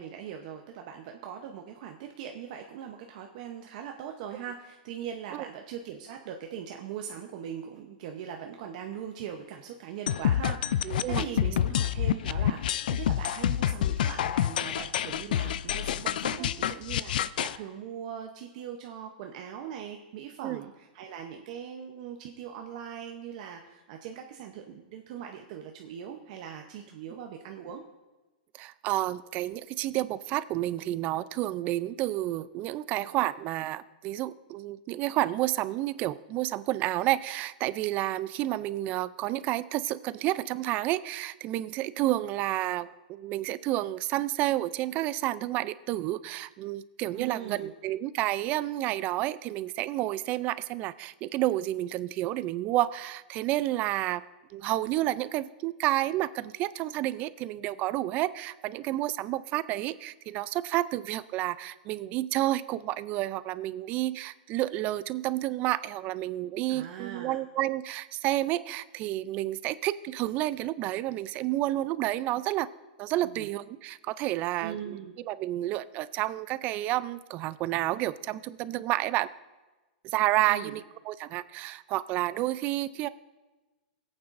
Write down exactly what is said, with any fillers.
Mình đã hiểu rồi, tức là bạn vẫn có được một cái khoản tiết kiệm như vậy cũng là một cái thói quen khá là tốt rồi ha. Tuy nhiên là Ừm. bạn vẫn chưa kiểm soát được cái tình trạng mua sắm của mình, cũng, kiểu như là, vẫn còn đang nuông chiều cái cảm xúc cá nhân quá ha. Thế thì mình muốn hỏi thêm đó là không biết là bạn hay mua sắm những cái loại, kiểu như là, mua sắm bột không? Ví dụ như là thường mua chi tiêu cho quần áo này, mỹ phẩm Ừm. hay là những cái, ưm, chi tiêu online như là, ở trên các cái sàn thượng đ thương mại điện tử là chủ yếu, hay là chi chủ yếu vào việc ăn uống? Ờ, cái những cái chi tiêu bộc phát của mình thì nó thường đến từ những cái khoản mà ví dụ, ừm, những cái khoản mua sắm như kiểu mua sắm quần áo này. Tại vì là khi mà mình, ờ, có những cái thật sự cần thiết ở trong tháng ấy, thì mình sẽ thường là mình sẽ thường săn sale ở trên các cái sàn thương mại điện tử. Ừm, kiểu như là, gần Ừm. đến cái, ưm, ngày đó ấy, thì mình sẽ ngồi xem lại xem là những cái đồ gì mình cần thiếu để mình mua. Thế nên là, ừm, hầu như là những cái những cái mà cần thiết trong gia đình ấy, thì mình đều có đủ hết. Và những cái mua sắm bộc phát đấy ấy, thì nó xuất phát từ việc là mình đi chơi cùng mọi người, hoặc là mình đi lượn lờ trung tâm thương mại, hoặc là mình đi, ừm, loanh À. quanh xem ấy, thì mình sẽ thích hứng lên cái lúc đấy và mình sẽ mua luôn lúc đấy. Nó rất là nó rất là tùy Ừm. hứng. Có thể là, ừm, Ừm. khi mà mình lượn ở trong các cái, ưm, cửa hàng quần áo, kiểu, trong trung tâm thương mại ấy bạn, Zara, Ừm. Uniqlo chẳng hạn, hoặc là đôi khi khi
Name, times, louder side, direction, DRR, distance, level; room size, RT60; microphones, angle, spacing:
voice 1, 0.0-27.8 47.1-47.7 66.7-67.4 73.2-73.5 74.6-75.1 80.5-80.8, right 8 dB, 55° right, 3 dB, 0.8 m, -41 dB
sound 1, 10.1-17.6, left 10 dB, 75° left, 0.4 m, -28 dB
voice 2, 10.8-11.5 16.4-16.5 20.4-20.6 28.5-54.2 54.5-72.7 73.0-79.3 80.0-83.1, right 15 dB, 35° right, 17 dB, 0.4 m, -30 dB
21.0 x 8.7 x 2.6 m, 1.2 s
hypercardioid pair, 140°, 5 cm